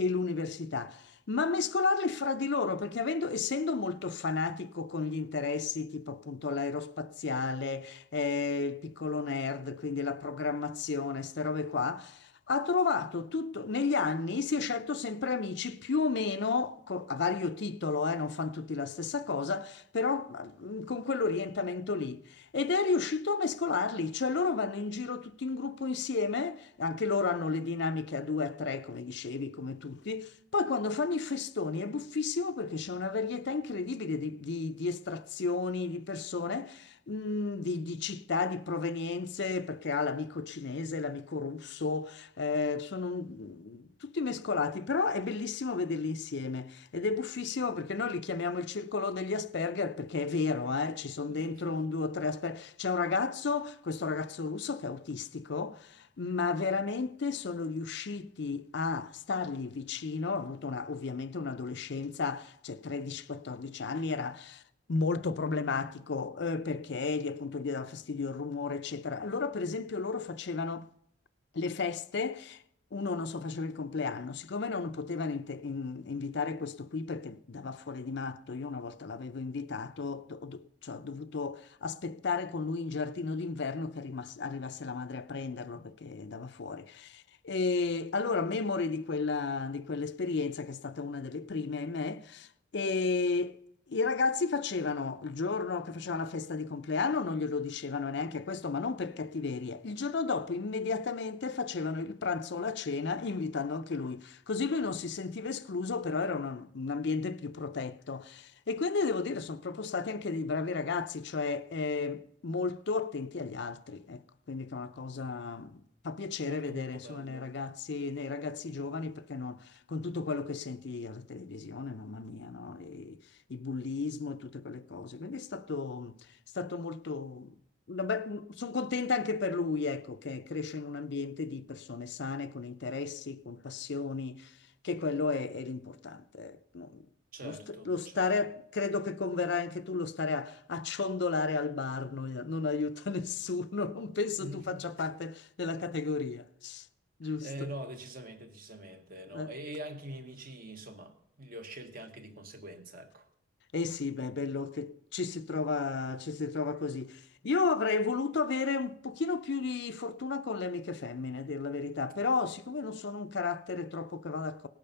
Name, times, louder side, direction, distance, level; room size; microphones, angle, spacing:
voice 1, 0.0-64.6 64.9-70.9 71.5-72.6 72.9-92.5 92.7-93.6 93.9-119.6 119.9-123.2 123.5-126.2 126.5-127.5 127.9-134.5 134.8-137.0 137.4-146.9 147.2-147.7 149.3-149.5 153.7-164.7, left 4 dB, 60° left, 0.5 m, -33 dB
voice 2, 51.3-51.8 116.4-117.6 137.3-138.3 144.4-144.8 147.2-153.3, right 1 dB, 45° right, 1.3 m, -44 dB
18.0 x 8.7 x 5.6 m
head